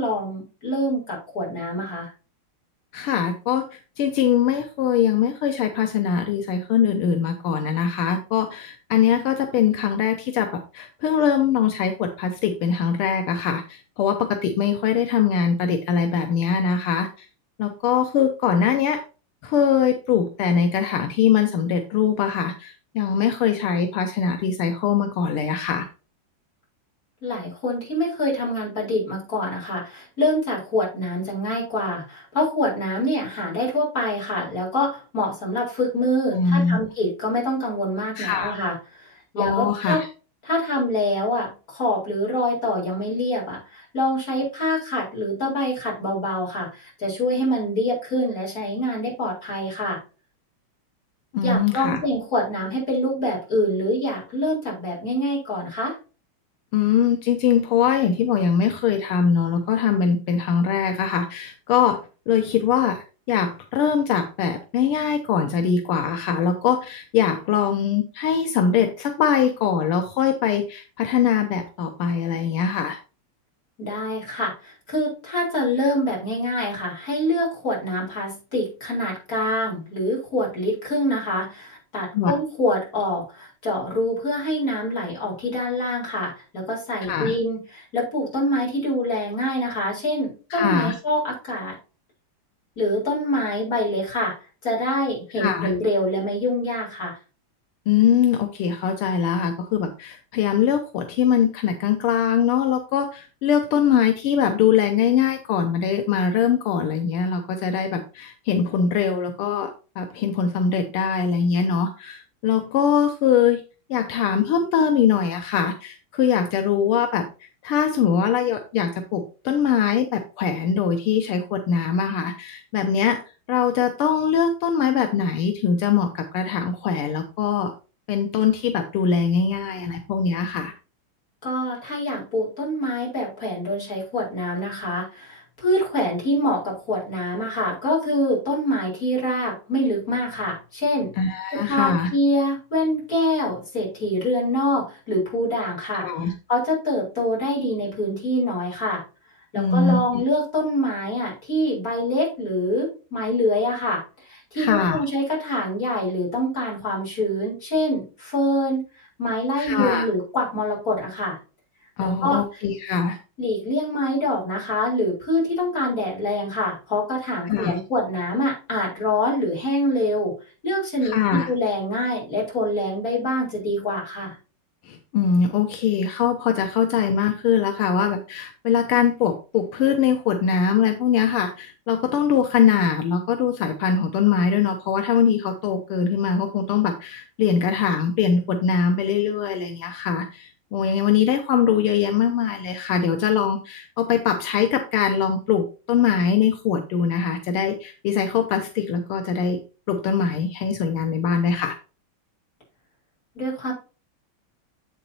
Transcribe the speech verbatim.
ลองเริ่มกับขวดน้ำอะคะ? ค่ะ ก็จริง ๆ ไม่เคย ยังไม่เคยใช้ภาชนะรีไซเคิลอื่น ๆ มาก่อนอะนะคะ ก็อันเนี้ยก็จะเป็นครั้งแรกที่จะแบบเพิ่งเริ่มลองใช้ขวดพลาสติกเป็นครั้งแรกอะค่ะ เพราะว่าปกติไม่ค่อยได้ทำงานประดิษฐ์อะไรแบบเนี้ยนะคะ แล้วก็คือก่อนหน้าเนี้ยเคยปลูกแต่ในกระถางที่มันสำเร็จรูปอะค่ะ ยังไม่เคยใช้ภาชนะรีไซเคิลมาก่อนเลยอะค่ะ หลายคนที่ไม่เคยทำงานประดิษฐ์มาก่อนอะค่ะ เริ่มจากขวดน้ำจะง่ายกว่า เพราะขวดน้ำเนี่ยหาได้ทั่วไปค่ะ แล้วก็เหมาะสำหรับฝึกมือ อืถ้าทำม ผิดก็ไม่ต้องกังวลมากคน่ักะ อะค่ะ แลอ๋อ ้วคถ้่า ะ ถ้าทำแล้วอะขอบหรือรอยต่อยังไม่เรียบอะ ลองใช้ผ้าขัดหรือตะไบขัดเบา ๆ ค่ะ จะช่วยให้มันเรียบขึ้นและใช้งานได้ปลอดภัยค่ะ อืม คอยากลอง่เปะ ลี่ยนขวดน้ำให้เป็นรูปแบบอื่น หรืออยากเริ่มจากแบบง่าย ๆ ก่อนคะ? อืม จริง ๆ เพราะว่าอย่างที่บอกยังไม่เคยทำเนาะ แล้วก็ทำเป็น เป็นครั้งแรกอะค่ะ ก็เลยคิดว่าอยากเริ่มจากแบบง่าย ๆ ก่อนจะดีกว่าอะค่ะ แล้วก็อยากลองให้สำเร็จสักใบก่อน แล้วค่อยไปพัฒนาแบบต่อไป อะไรอย่างเงี้ยค่ะ ได้ค่ะ คือถ้าจะเริ่มแบบง่าย ๆ ค่ะ ให้เลือกขวดน้ำพลาสติกขนาดกลาง หรือขวดลิตรครึ่งนะคะ ตัดคก้่นะ ขวดออก เจาะรูเพื่อให้น้ำไหลออกที่ด้านล่างค่ะ แล้วก็ใส่ค่ดิะ น แล้วปลูกต้นไม้ที่ดูแลง่ายนะคะ เช่น ตค้น่ไม้ะ ฟอกอากาศ หรือต้นไม้ใบเล็กค่ะ จะได้เห็คน่ผละ เร็วและไม่ยุ่งยากค่ะ อืม โอเค เข้าใจแล้วค่ะ ก็คือแบบพยายามเลือกขวดที่มันขนาดกลาง ๆ เนาะ แล้วก็เลือกต้นไม้ที่แบบดูแลง่าย ๆ ก่อน มาได้ มาเริ่มก่อน อะไรเงี้ย เราก็จะได้แบบเห็นผลเร็ว แล้วก็แบบเห็นผลสำเร็จได้ อะไรเงี้ยเนาะ แล้วก็คืออยากถามเพิ่มเติมอีกหน่อยอะค่ะ คืออยากจะรู้ว่าแบบถ้าสมมุติว่าเรายอ อยากจะปลูกต้นไม้แบบแขวนโดยที่ใช้ขวดน้ำอะค่ะ แบบเนี้ยเราจะต้องเลือกต้นไม้แบบไหนถึงจะเหมาะกับกระถางแขวน แล้วก็เป็นต้นที่แบบดูแลง่าย ๆ อะไรพวกเนี้ยค่ะ? ก็ถ้าอยากปลูกต้นไม้แบบแขวนโดยใช้ขวดน้ำนะคะ พืชแขวนที่เหมาะกับขวดน้ำอะค่ะ ก็คือต้นไม้ที่รากไม่ลึกมากค่ะ เช่น อา คา่เคะ ีย แว่นแก้ว เศรษฐีเรือนนอก หรือพลูด่างคค่่ะ ะ เขาจะเติบโตได้ดีในพื้นที่น้อยค่ะ แลอื้วก็ลองเม ลือกต้นไม้อะที่ใบเล็ก หรือไม้เลื้อยอะค่ะ ที่คไม่่ต้องะ ใช้กระถางใหญ่ หรือต้องการความชื้น เช่น เฟิร์น ไม้ไล่ค่ยุง ะ หรือกวักมรกตอะค่ะ อ๋อ แล้วก็โอเคค่ะ หลีกเลี่ยงไม้ดอกนะคะ หรือพืชที่ต้องการแดดแรงค่ะ เพราะกระถางคแขวนข่ะ วดน้ำอะอาจร้อนหรือแห้งเร็ว เลือกชนิคด่ที่ดูะ แลง่ายและทนแล้งได้บ้างจะดีกว่าค่ะ อืม โอเค เข้า พอจะเข้าใจมากขึ้นแล้วค่ะว่าแบบเวลาการปลวก ปลูกพืชในขวดน้ำ อะไรพวกเนี้ยค่ะ เราก็ต้องดูขนาด แล้วก็ดูสายพันธุ์ของต้นไม้ด้วยเนาะ เพราะว่าถ้าบางทีเขาโตเกินขึ้นมา ก็คงต้องแบบเปลี่ยนกระถาง เปลี่ยนขวดน้ำไปเรื่อย ๆ อะไรเงี้ยค่ะ โอ้โฮ ยังไงวันนี้ได้ความรู้เยอะแยะมากมายเลยค่ะ เดี๋ยวจะลองเอาไปปรับใช้กับการลองปลูกต้นไม้ในขวดดูนะคะ จะได้รีไซเคิลพลาสติก แล้วก็จะได้ปลูกต้นไม้ให้สวยงามในบ้านด้วยค่ะ ด้วยความ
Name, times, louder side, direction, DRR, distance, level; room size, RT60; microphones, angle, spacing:
voice 1, 0.0-2.1 27.2-40.0 40.4-50.0 51.4-56.0 73.8-91.8 92.8-94.3 94.6-97.1 131.4-141.1 141.5-146.1 146.5-149.0 149.5-158.8 159.2-161.4 162.0-162.4 163.4-170.3 170.6-174.3 203.3-203.7, left 1 dB, 40° left, -5 dB, 5.0 m, -25 dB
voice 2, 2.9-17.3 17.6-19.0 19.4-25.9 36.3-36.8 38.2-38.6 39.4-40.1 51.3-52.0 56.7-73.0 82.1-82.3 87.1-87.4 90.5-90.9 95.4-95.7 97.9-113.6 113.9-117.3 117.6-123.2 123.5-127.7 128.1-130.7 141.2-142.1 146.0-146.3 149.6-150.2 154.6-155.0 159.6-160.1 162.0-163.2 167.5-167.8 171.0-171.5 174.8-199.6 199.9-201.7, left 8 dB, 85° left, 5 dB, 1.7 m, -22 dB
8.2 x 7.6 x 2.8 m, 0.33 s
omnidirectional pair, 2.4 m